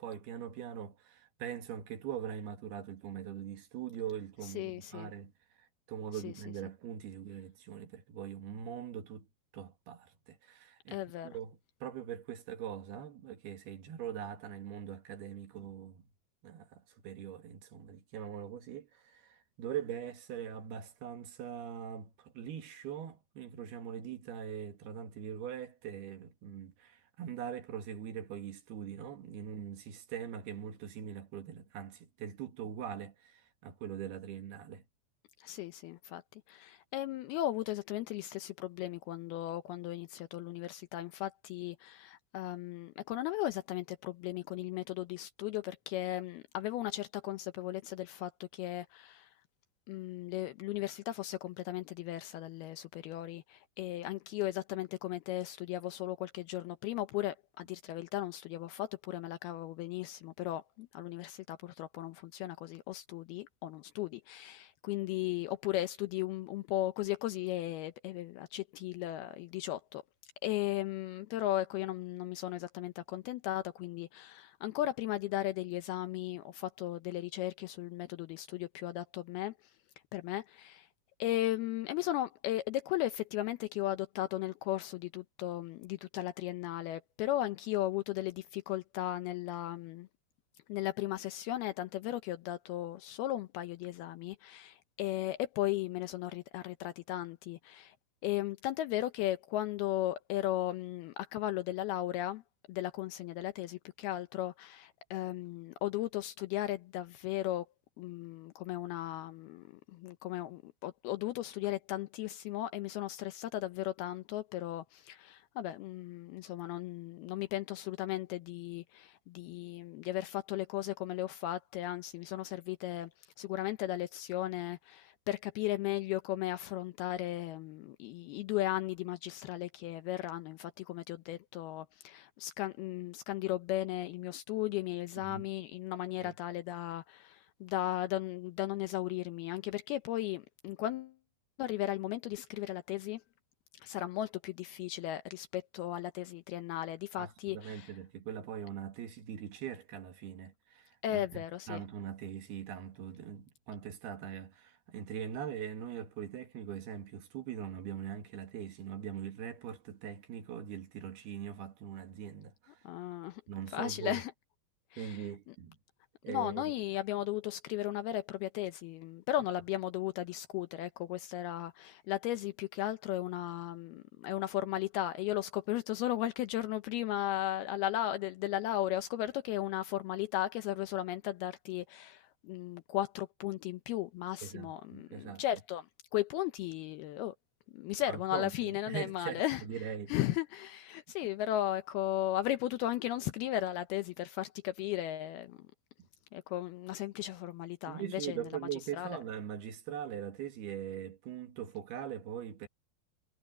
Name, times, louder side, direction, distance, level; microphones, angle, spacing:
voice 1, 0.0-5.3 5.6-9.3 9.5-16.1 16.4-34.8 135.2-135.5 136.2-136.3 147.2-162.8 163.5-164.2 165.0-165.8 166.2-166.6 184.4-185.4 188.1-190.1 191.2-191.3 196.0-196.1 197.9-202.7, right 9 dB, 70° right, 3.6 m, -42 dB
voice 2, 4.5-5.1 6.2-6.3 10.9-11.3 35.4-49.3 49.9-70.0 70.4-79.5 80.1-80.9 81.2-90.1 90.7-98.0 98.2-102.4 102.7-107.7 108.0-123.1 123.4-141.2 141.6-143.2 143.8-147.9 151.0-151.8 162.8-163.4 163.7-164.3 164.9-165.3 166.3-185.9 186.1-187.3 187.7-189.6 190.1-195.6 196.3-198.4 199.0-199.2, left 14 dB, 75° left, 2.4 m, -36 dB
omnidirectional pair, 5.0 m